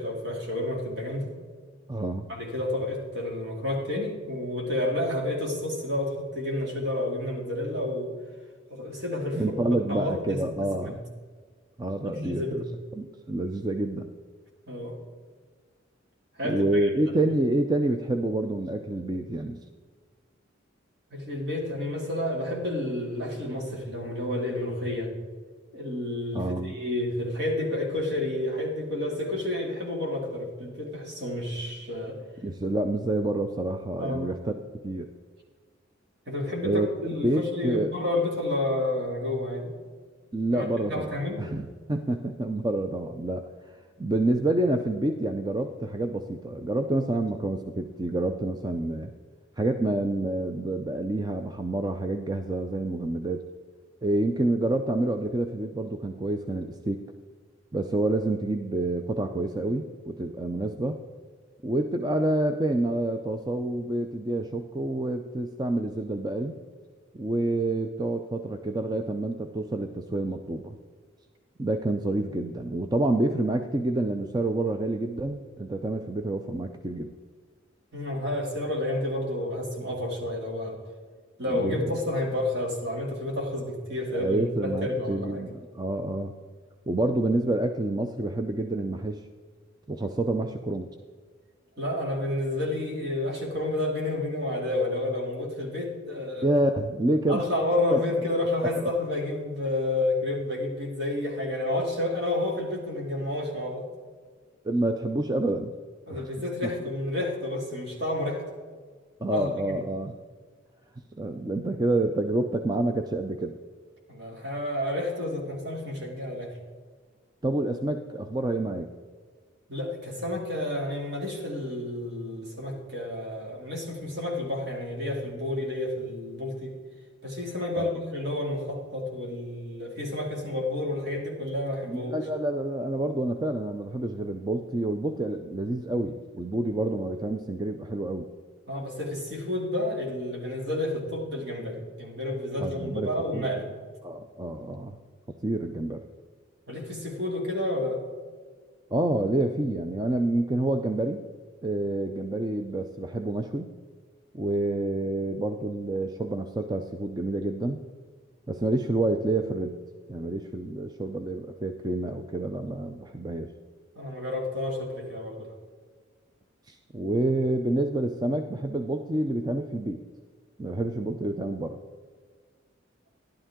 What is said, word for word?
أو فراخ شاورما بتبقى جامدة. اه. بعد كده طبقة المكرونة التاني، وتغرقها بقية الصوص ده، وتحط جبنة شيدر أو جبنة موتزاريلا، وتسيبها في الفرن تنطلق بقى حوالي كده، ست اه. ساعات اه لا، عشان دي هتبقى زبدة. لذيذة جدا. اه، حاجة بتبقى وايه جامدة. تاني ايه تاني بتحبه برضو من اكل البيت يعني؟ أكل البيت يعني مثلا بحب الأكل المصري في العموم، اللي هو اللي هي الملوخية، اه. الفطير، الحاجات دي بقى، الكشري، الحاجات دي كلها. بس الكشري يعني بحبه بره أكتر، في البيت بحسه مش. مش لا مش زي بره بصراحة، يعني اه. بيختلف كتير. أنت بتحب آه، تاكل البيت الكشري آه، بره البيت ولا جوه عادي؟ لا بره بتعرف طبعا. تعمل؟ بره طبعا لا. بالنسبة لي أنا في البيت يعني جربت حاجات بسيطة، جربت مثلا أعمل مكرونة سباكيتي، جربت مثلا حاجات ما ما ب- بقليها بحمرها، حاجات جاهزة زي المجمدات. إيه، يمكن جربت أعمله قبل كده في البيت برضو كان كويس، كان الستيك. بس هو لازم تجيب قطعة كويسة قوي وتبقى مناسبة، وبتبقى على بان على طاسة، وبتديها شوك، وبتستعمل الزبدة البقري، وتقعد فترة كده لغاية ما انت بتوصل للتسوية المطلوبة. ده كان ظريف جدا، وطبعا بيفرق معاك كتير جدا لانه سعره بره غالي جدا، انت تعمل في البيت هيوفر معاك كتير جدا. أنا السعر الأيام دي برضه بحس مقفر شوية. لو لو جبت جدا. أصلا هيبقى أرخص، لو عملته في البيت أرخص بكتير، تقريبا هيفرق تلات معاك أرباع كتير ولا حاجة. جدا، اه اه. وبرضه بالنسبة للأكل المصري بحب جدا المحاشي، وخاصة محشي كرنب. لا، أنا بالنسبة لي محشي الكرنب ده بيني وبينه عداوة. لو لو موجود في البيت، آه، ياه ليه كده؟ اطلع بره البيت كده، اروح لو عايز اطلب بجيب آه، كريب، بجيب بيتزا، اي حاجه يعني. ما اقعدش انا وهو في البيت، ما بنتجمعوش مع بعض. ما تحبوش ابدا. بالذات ريحته، من ريحته بس، مش طعم ريحته. اه طعم اه جامد. اه. ده انت كده تجربتك معاه ما كانتش قد كده. الحقيقة ريحته ذات نفسها مش مشجعه للاكل. طب والاسماك اخبارها ايه معاك؟ لا، كسمك آه، يعني ماليش في السمك. آه، ماليش في سمك البحر يعني، ليا في البوري، ليا في البلطي. بس في سمك بقى اه. البحر اللي هو المخطط، وال... في سمك اسمه بربور، والحاجات دي كلها ما لا لا بحبوش. لا لا لا، انا برضو انا فعلا انا ما بحبش غير البلطي، والبلطي لذيذ قوي، والبوري برضو ما بيتعمل سنجاري بيبقى حلو قوي. اه، بس في السي فود بقى اللي بالنسبه لي في الطب الجمبري، الجمبري بالذات اه لما الجمبري بقى خطير. والمقلي. اه اه اه خطير الجمبري. وليك في السي فود وكده ولا؟ اه ليا فيه، يعني انا ممكن هو الجمبري، آه، الجمبري بس بحبه مشوي. وبرضو الشوربه نفسها بتاع السي فود جميله جدا. بس ماليش في الوايت، ليا في الريد، يعني ماليش في الشوربه اللي يبقى فيها كريمه او كده، لا ما بحبهاش. انا ما جربتهاش قبل كده برضه. وبالنسبه للسمك بحب البلطي اللي بيتعمل في البيت، ما بحبش البلطي اللي بيتعمل بره.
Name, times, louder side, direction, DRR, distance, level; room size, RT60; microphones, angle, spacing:
voice 1, 0.0-1.3 2.3-8.1 8.7-11.0 12.0-12.7 14.7-15.0 16.4-16.9 21.1-25.1 25.7-32.2 34.0-34.3 36.3-39.7 40.5-41.4 77.9-80.7 81.4-85.5 91.8-96.5 97.3-103.9 106.1-108.4 109.3-109.8 114.1-116.6 119.7-126.7 127.2-132.2 138.7-143.8 146.7-148.0 163.9-165.5, left 1 dB, 55° right, 0 dB, 2.8 m, -30 dB
voice 2, 1.9-2.3 9.3-10.9 11.8-12.6 12.9-14.1 16.4-19.6 26.3-26.8 32.4-34.5 34.8-35.1 36.6-36.9 37.2-37.9 40.3-41.1 41.4-49.1 49.6-53.5 54.0-57.0 57.7-61.0 61.6-66.6 67.1-70.8 71.6-77.1 81.5-81.9 84.1-86.3 86.9-89.2 89.9-90.9 96.4-97.4 97.9-98.0 98.8-98.9 104.6-105.7 106.1-106.3 106.6-106.7 109.2-110.1 111.2-113.6 117.4-118.9 127.8-127.9 131.9-138.3 142.6-143.5 144.0-145.0 145.4-146.0 148.9-151.2 151.6-153.7 154.3-157.8 158.5-159.8 160.1-163.5 166.7-170.0 170.6-171.8, right 2 dB, 20° right, 6 dB, 0.5 m, -28 dB
12.5 x 11.5 x 3.7 m, 1.6 s
head